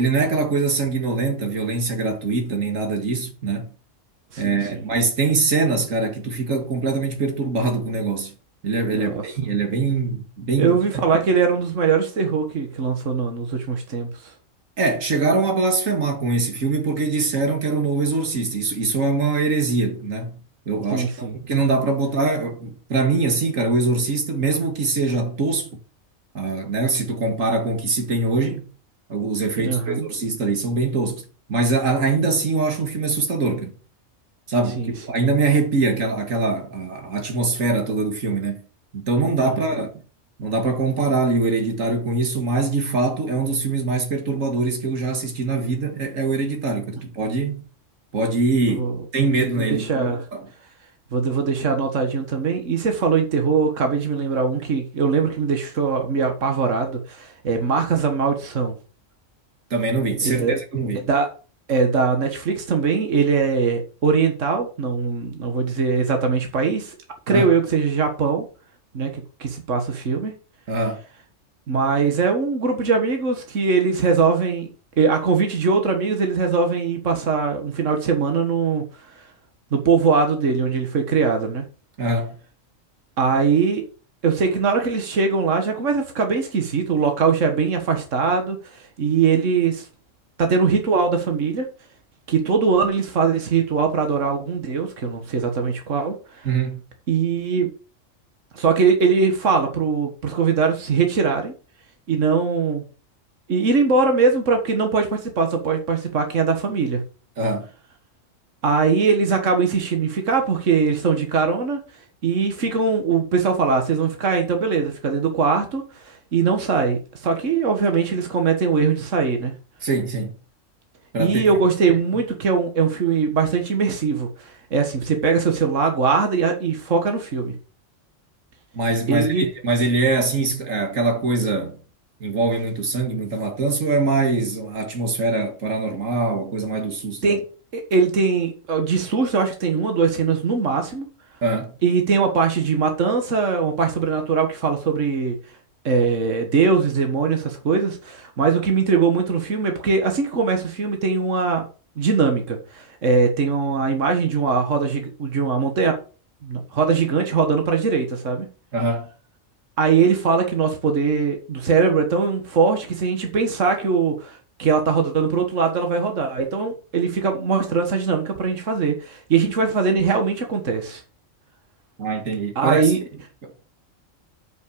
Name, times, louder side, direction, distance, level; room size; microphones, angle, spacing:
voice 1, 0.0-3.7 4.4-8.3 8.6-10.8 11.1-11.2 14.8-20.4 20.7-25.8 26.3-28.6 29.1-31.2 31.5-33.7 34.5-38.6 38.9-39.9 40.4-47.6 48.1-48.8 49.1-50.5 59.7-61.1 67.3-67.5 70.7-71.0 82.0-82.3 96.4-96.8 107.4-107.7 119.8-120.3 121.1-121.4 128.7-131.8 132.2-137.4 141.4-141.7 158.7-159.1 172.0-172.9 173.4-173.7, right 3 dB, 85° right, 2.2 m, -23 dB
voice 2, 4.3-4.8 8.9-9.2 10.6-14.3 20.9-21.4 29.6-30.1 34.8-34.9 39.4-39.5 48.7-49.0 49.6-50.2 51.1-58.8 60.2-60.6 61.1-61.3 61.7-67.0 67.3-68.4 68.9-69.1 69.4-70.3 71.7-74.7 75.0-78.8 79.7-81.6 83.2-83.8 84.2-89.9 90.4-91.7 92.3-96.5 97.1-97.7 98.5-101.5 102.1-102.8 103.5-107.0 108.6-111.8 112.2-119.5 121.2-127.5 129.1-129.4 137.2-137.4 137.7-141.1 141.8-145.4 145.9-151.7 152.0-155.9 156.4-158.5 159.8-171.0 172.6-173.0, right 5 dB, 70° right, 1.9 m, -21 dB
9.0 x 5.7 x 6.9 m
omnidirectional pair, 1.3 m